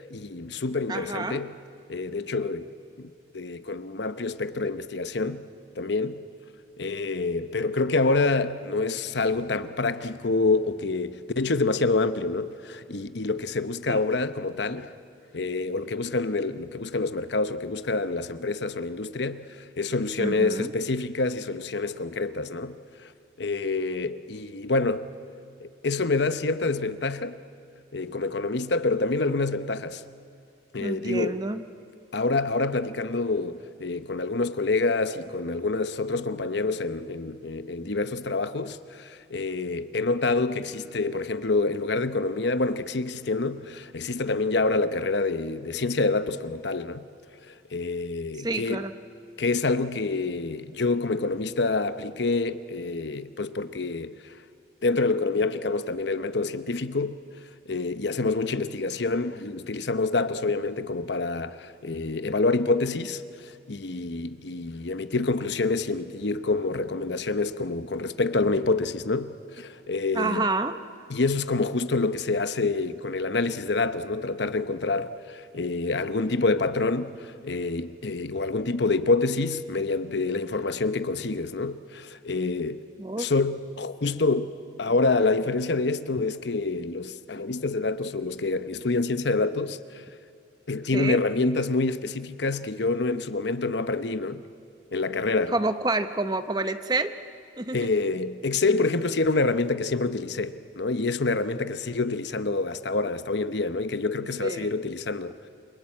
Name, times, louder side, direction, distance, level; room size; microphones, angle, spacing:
voice 1, 0.1-1.5 1.9-2.7 3.0-5.4 5.8-6.2 6.8-14.9 15.3-23.1 23.4-25.1 25.6-27.4 27.9-30.0 30.7-31.4 32.1-47.0 47.7-48.8 49.4-54.3 54.8-57.2 57.7-70.5 71.1-82.8 83.2-84.5 84.8-89.8 90.7-94.5 94.9-95.5 97.7-105.5, left 3 dB, 70° left, 0.9 m, -27 dB
voice 2, 0.9-1.4 13.9-14.0 20.2-20.7 30.8-31.6 48.4-48.9 70.1-70.8 83.0-83.3 90.9-91.2 95.5-97.1 97.6-97.9 104.4-104.7, right 2 dB, 20° right, 0.8 m, -28 dB
28.5 x 23.5 x 8.6 m
head